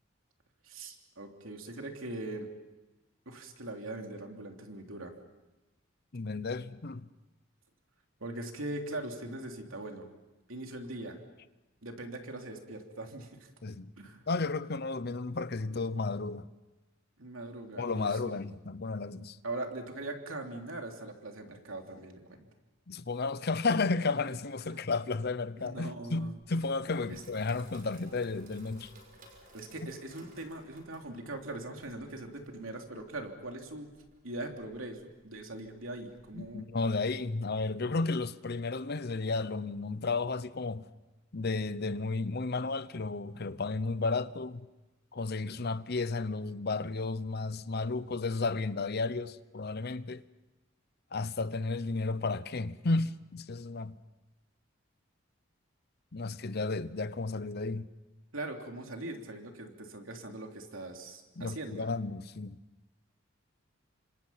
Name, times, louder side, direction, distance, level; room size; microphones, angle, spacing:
voice 1, 0.6-2.5 3.2-5.1 8.2-10.1 10.5-11.2 11.8-13.5 14.0-14.3 17.2-18.4 19.4-22.5 24.6-24.8 25.6-26.3 27.1-27.2 29.5-33.9 34.2-36.7 58.3-61.9, right 2 dB, 85° right, 3.1 m, -41 dB
voice 2, 6.1-7.1 13.6-13.9 14.3-16.5 17.8-19.4 22.9-28.9 36.3-40.8 41.3-44.6 45.1-50.2 51.1-54.0 56.1-57.9 61.4-62.6, left 3 dB, 50° left, 0.8 m, -33 dB
Sink (filling or washing), 26.4-37.2, right 1 dB, 45° right, 5.8 m, -60 dB
28.5 x 26.0 x 5.8 m
head